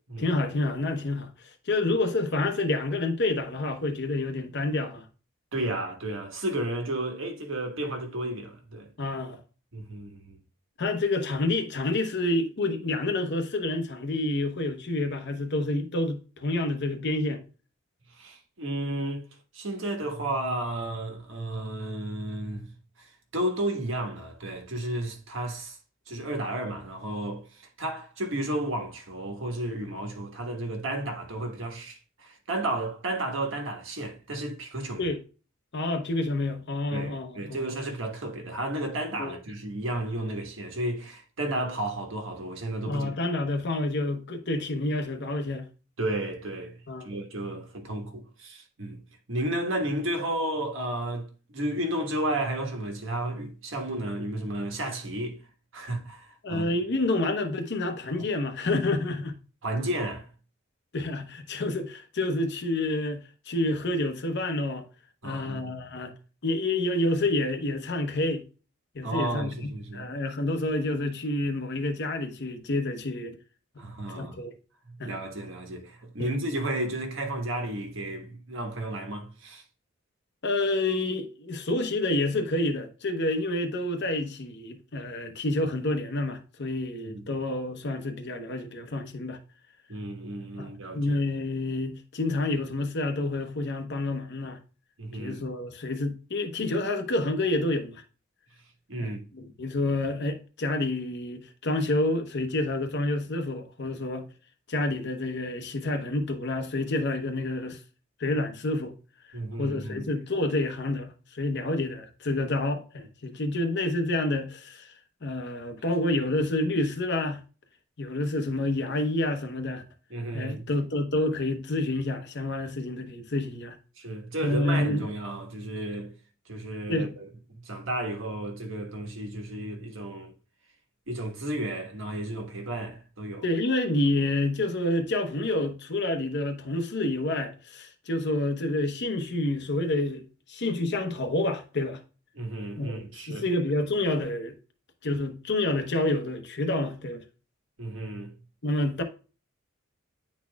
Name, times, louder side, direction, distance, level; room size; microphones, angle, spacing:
voice 1, 0.2-1.3 1.7-5.0 9.0-9.4 10.8-17.4 35.0-35.2 35.7-37.6 39.2-39.4 42.9-45.6 46.9-47.2 56.4-59.4 60.9-64.8 65.2-66.1 66.4-68.4 68.9-73.4 74.1-74.5 75.0-75.2 76.2-76.3 80.4-89.4 90.6-94.6 95.1-98.0 99.0-104.3 104.7-107.8 108.2-108.9 109.6-114.9 115.2-117.4 118.0-119.8 120.3-123.8 124.4-125.1 126.9-127.1 133.4-142.0 142.8-144.6 145.0-147.2 148.6-149.0, left 2 dB, 60° left, 0.9 m, -28 dB
voice 2, 5.5-8.9 9.7-10.4 18.1-19.3 19.5-22.7 23.0-25.8 26.1-35.1 36.9-43.1 46.0-46.8 47.0-49.0 49.3-55.4 55.7-56.7 58.2-58.3 59.6-60.3 65.2-65.7 69.0-70.1 73.8-74.4 74.9-79.6 87.0-87.3 89.9-91.2 95.0-95.4 98.9-99.2 109.3-110.1 120.1-120.6 124.0-126.1 126.5-127.3 127.6-130.3 131.1-133.4 142.3-143.5 147.8-148.3, right 1 dB, 70° right, 1.4 m, -33 dB
9.7 x 4.2 x 2.3 m
head